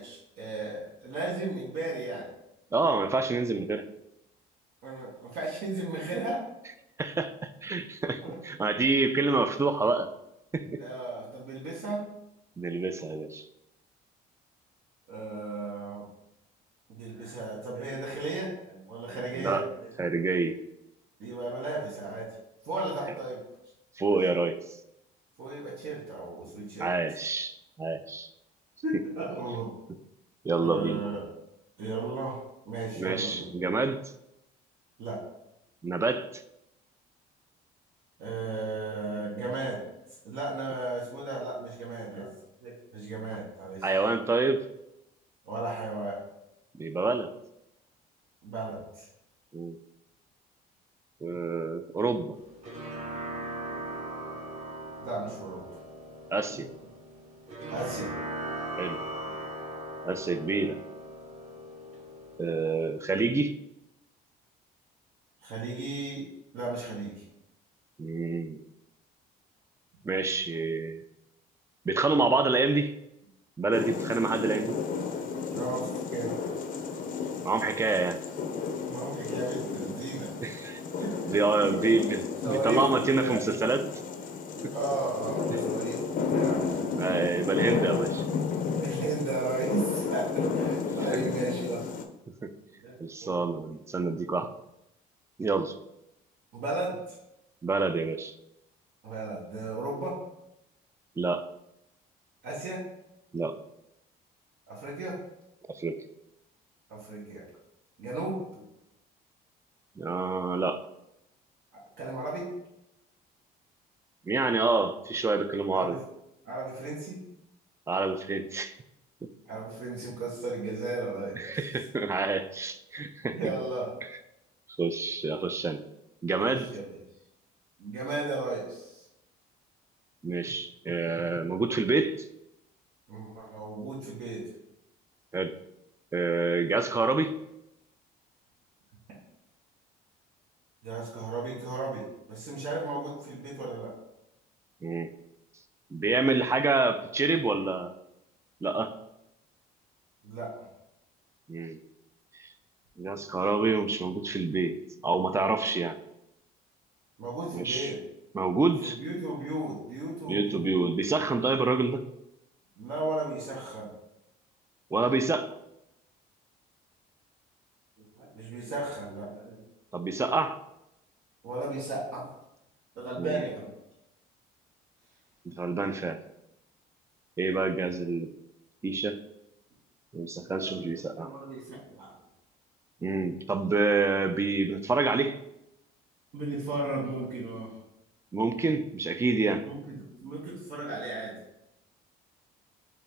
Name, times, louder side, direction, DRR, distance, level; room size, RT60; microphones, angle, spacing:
voice 1, 0.0-2.3 4.8-6.4 8.2-8.4 10.8-12.1 15.1-16.1 16.9-19.9 21.2-22.3 22.6-23.4 25.4-26.9 28.8-29.8 30.6-31.2 31.8-32.4 32.6-33.5 35.0-35.2 38.2-39.8 40.2-42.3 42.6-44.0 45.4-46.2 48.4-49.1 55.0-55.6 56.5-56.7 57.7-58.1 65.4-66.2 66.5-67.2 72.3-72.4 75.5-76.4 78.9-80.3 81.0-81.8 82.4-83.4 84.5-87.3 88.8-91.9 92.8-92.9 93.2-93.8 96.5-97.2 99.0-100.2 102.4-102.8 104.7-105.2 106.9-107.4 108.0-108.7 112.0-112.5 115.7-116.0 116.4-117.2 119.5-121.3 123.3-123.9 126.4-126.9 127.8-129.1 133.1-134.4 140.8-143.9 150.2-150.6 157.2-158.0 158.8-160.7 162.8-163.9 168.0-169.6 171.4-172.3 172.9-173.7 180.5-182.1 186.3-187.8 189.6-191.4, right 2 dB, 75° right, -8 dB, 1.4 m, -35 dB
voice 2, 2.7-3.9 7.0-10.1 10.5-10.8 12.6-13.5 19.4-19.7 20.0-20.6 24.0-24.6 26.8-28.3 30.4-31.0 33.0-34.0 35.8-36.4 43.8-44.6 46.8-47.3 49.5-49.8 51.2-52.4 56.3-56.7 58.8-59.0 60.0-60.8 62.4-63.5 68.0-68.6 70.0-71.0 71.9-72.9 73.6-74.8 77.4-78.2 80.4-80.8 81.3-83.8 86.9-88.2 92.4-92.5 93.0-94.5 95.4-95.8 97.6-98.3 101.2-101.4 103.3-103.5 105.7-106.0 110.0-110.8 114.3-116.0 117.9-118.8 121.3-123.4 124.8-125.8 126.2-126.7 130.2-132.3 135.3-135.6 136.1-137.4 144.8-145.1 145.9-147.9 148.6-148.9 151.5-151.8 152.3-152.5 153.0-154.7 155.0-156.0 157.5-157.9 158.3-159.0 160.3-162.1 164.9-165.5 169.9-170.6 173.2-173.4 175.5-176.2 177.4-178.3 178.8-179.2 180.1-181.3 183.0-185.4 188.3-189.7, right 3 dB, 15° right, 10 dB, 0.3 m, -28 dB
sound 1, 52.3-63.3, right 1 dB, 40° right, 1.1 m, -39 dB
sound 2, 73.7-92.0, left 5 dB, 55° left, 0.6 m, -32 dB
4.6 x 3.0 x 3.4 m, 0.85 s
cardioid pair, 110°, 17 cm